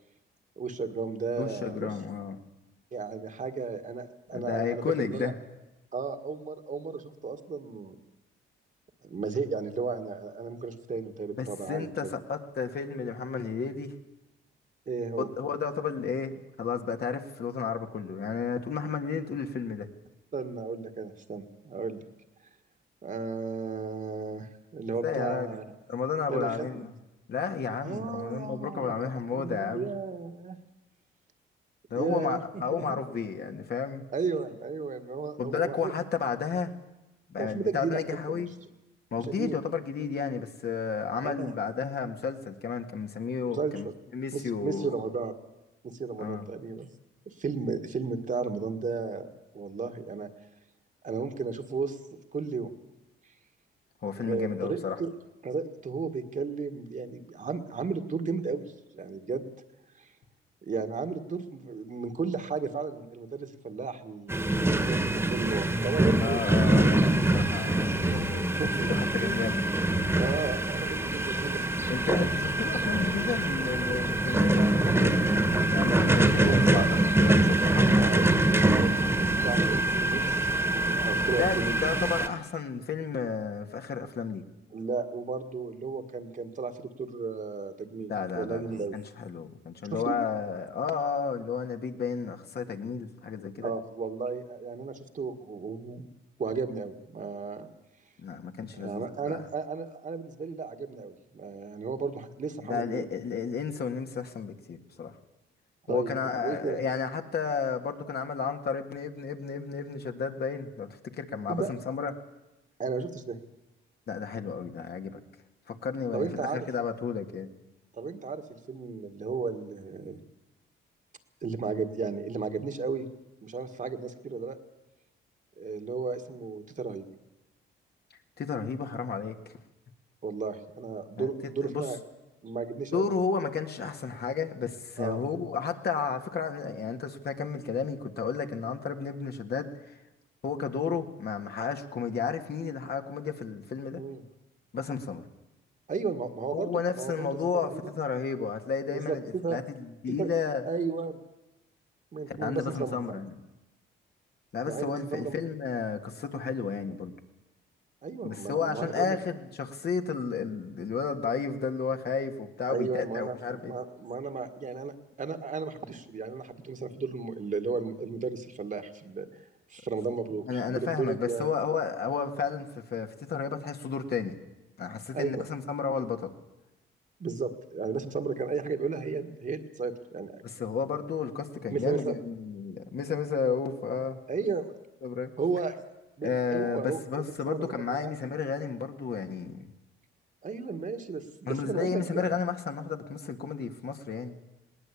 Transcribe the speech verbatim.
وش اجرام ده؟ وش اجرام، بص، اه. يعني حاجه، انا ده انا انا فاكر ايكونيك ان ده. انا اه اول مره اول مره شفته اصلا. مزاج يعني، اللي هو انا انا ممكن اشوف تاني وتالت ورابع بس عادي انت كده. سقطت فيلم لمحمد هنيدي. ايه هو هو؟ هو ده يعتبر الايه، خلاص بقى تعرف في الوطن العربي كله، يعني تقول محمد هنيدي تقول الفيلم ده. استنى اقول لك، انا استنى اقول لك. آه اللي هو ازاي يا بتاع راجل، رمضان ابو تامر حسني. العالمين. لا يا عم، رمضان مبروك ابو العالمين اه حموده يا عم. يا ده هو يا مع... هو معروف بيه يعني، فاهم. ايوه ايوه، ان هو خد هو بالك هو المفروض. حتى بعدها هو بقى الفيلم ده البتاع جديد ده على نجح فكره، قوي. مش ما هو مش جديد، قديم. يعتبر جديد يعني، بس آه، عمل اه بعدها مسلسل كمان كان مسميه كان مسلسل مسميه ميسي ميسي ميسيو. رمضان. ميسي رمضان اه. تقريبا. الفيلم الفيلم بتاع رمضان ده، والله انا انا ممكن اشوفه وسط كل يوم. هو فيلم آه، جامد قوي بصراحه. طريقته طريقته هو بيتكلم، يعني عم عامل الدور جامد قوي، يعني بجد. يعني عامل الدور من كل حاجه فعلا، المدرس الفلاح اللي بيحب الفيلم محتوى اه جميل. اه اه بصراحه توكسيك ده حتى كان جامد. اه انا بحب الجزء ده. انت انت شفت الافلام الجديده ل- ل- لهنيدي يعني؟ يعني ألفين وتسعتاشر بصراحه يعني بص، هحكي لك ده ده فيلم. يعتبر احسن فيلم آه، في اخر افلام ليه. لا، وبرده اللي هو كان كان طلع فيه دكتور آه، تجميل، لا لا والله لا لا، جميل ما قوي. كانش حلو، ما كانش اللي هو شفته؟ اه اه اللي هو نبيل باين اخصائي تجميل حاجه زي اه كده. والله، يعني انا شفته و- و- وعجبني قوي. لا ما كانش يعني لذيذ بصراحه. انا انا انا بالنسبه لي لا، عجبني قوي. يعني هو برضو لسه لا محمد ال- هنيدي. ال- الانس والنمس احسن بكتير بصراحه. هو كان طيب وايه ع- تاني؟ يعني حتى برضو كان عامل عنتر ابن ابن ابن ابن ابن شداد باين لو تفتكر، كان مع باسم تصدق سمره. انا ما شفتش ده. لا ده حلو قوي، ده هيعجبك، فكرني طب يعني في انت الاخر كده عارف ابعتهولك يعني. طب انت عارف الفيلم اللي هو اللي, اللي ما عجب يعني اللي ما عجبنيش قوي، مش عارف عجب ناس كتير ولا لا. اللي هو اسمه تيتا رهيبه. تيتا رهيبه حرام عليك. والله انا لا، دور تيتا- دور فيها بص، ما عجبنيش دوره قوي. هو ما كانش احسن حاجه، بس اه هو حتى على فكره يعني انت سبتني اكمل كلامي، كنت اقول لك ان عنتر ابن ابن شداد هو كدوره ما ما حققش كوميديا. عارف مين اللي حقق كوميديا في الفيلم ده؟ مم. باسم سمرة. ايوه، ما ما هو هو برضو ما نفس هو برضو تيتا الموضوع في رهيبه. تيتا رهيبه، هتلاقي دايما بالظبط تيتا الافيهات تيتا التقيله ايوه، من كانت من عند باسم باسم سمره. سمرة. لا مع بس ان هو باسم الف- سمره الفيلم آه، قصته حلوه يعني برضه. ايوه، بس هو ما, ما عشان انا بقول لك. اخد شخصية ال... ال... الولد الضعيف ده اللي هو خايف وبتاع ايوه، ما وبيتأتأ انا ومش عارف ما, ايه. ما انا ما يعني انا انا انا ما حبيتش، يعني انا حبيته مثلا في دور الم- اللي هو المدرس الفلاح في ال- في رمضان مبروك، انا انا دور الدور فاهمك، بس هو ال- هو هو فعلا في في, في تيتا رهيبة تحسه دور تاني. انا حسيت ان ايوه باسم سمرة هو البطل. بالظبط، يعني باسم سمره كان اي حاجه بيقولها هي هي اللي بتسيطر يعني. بس هو برضو الكاست كان مثل جامد مثلا، يعني. مسا مسا يا اوف اه. ايوه إبراهيم. هو آه هو بس هو بس باسم برضو كان سمره. معايا إيمي سمير غانم برضو يعني. ايوه ماشي، بس انا بس زي ما بالنسبة بقول لي إيمي لك سمير يعني. غانم احسن واحدة بتمثل كوميدي في مصر يعني.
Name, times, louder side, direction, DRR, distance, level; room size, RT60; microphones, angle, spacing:
voice 1, 0.6-1.9 2.9-5.3 5.9-8.0 9.0-12.1 14.9-15.3 20.3-22.1 23.0-25.6 26.3-26.8 27.8-29.1 29.4-30.6 32.0-33.0 34.1-35.9 37.4-38.5 39.3-39.6 41.2-41.5 43.5-43.9 44.3-45.3 45.8-46.9 47.3-50.3 51.0-52.7 54.2-55.1 55.4-59.5 60.0-60.1 60.6-66.4 68.1-68.3 68.6-68.9 70.2-71.9 76.4-76.9 78.0-80.4 80.7-81.8 84.7-89.0 89.9-90.2 93.6-96.1 96.4-97.7 98.7-103.1 105.9-106.8 111.5-111.7 112.8-113.4 116.1-116.7 117.9-120.2 121.4-123.1 123.4-124.6 125.6-127.1 130.2-132.0 132.4-133.1 135.0-135.3 144.0-144.2 145.9-147.9 148.9-149.6 150.2-150.3 150.6-151.2 152.1-153.2 154.7-155.4 158.0-159.2 162.7-169.4 169.7-171.5 175.1-175.5 177.2-180.4 181.7-182.1 184.3-184.7 185.4-185.8 186.2-188.1 190.4-192.3, right 4 dB, 40° right, 7 dB, 1.8 m, -34 dB
voice 2, 1.4-2.4 4.3-5.3 11.4-13.9 15.2-19.9 25.0-25.6 25.9-26.9 27.3-29.9 31.9-34.0 35.4-36.7 37.3-38.5 39.1-44.9 46.2-46.5 54.0-55.0 66.2-69.7 71.9-75.3 75.7-78.0 81.4-84.4 88.1-93.7 98.2-99.4 102.6-105.1 105.9-110.9 111.1-112.1 114.1-115.2 115.7-117.5 128.4-129.4 131.2-131.9 132.9-139.7 140.4-144.0 144.7-145.2 146.5-149.2 149.5-150.6 152.3-153.3 154.5-157.1 158.2-163.7 170.5-174.4 174.8-176.3 180.4-184.2 185.0-185.3 186.2-189.7 191.5-194.4, left 6 dB, 55° left, 5 dB, 1.9 m, -32 dB
sound 1, 64.3-82.3, right 1 dB, 10° right, 1.7 m, -25 dB
20.0 x 18.5 x 8.5 m, 1.0 s
cardioid pair, 90°, 20 cm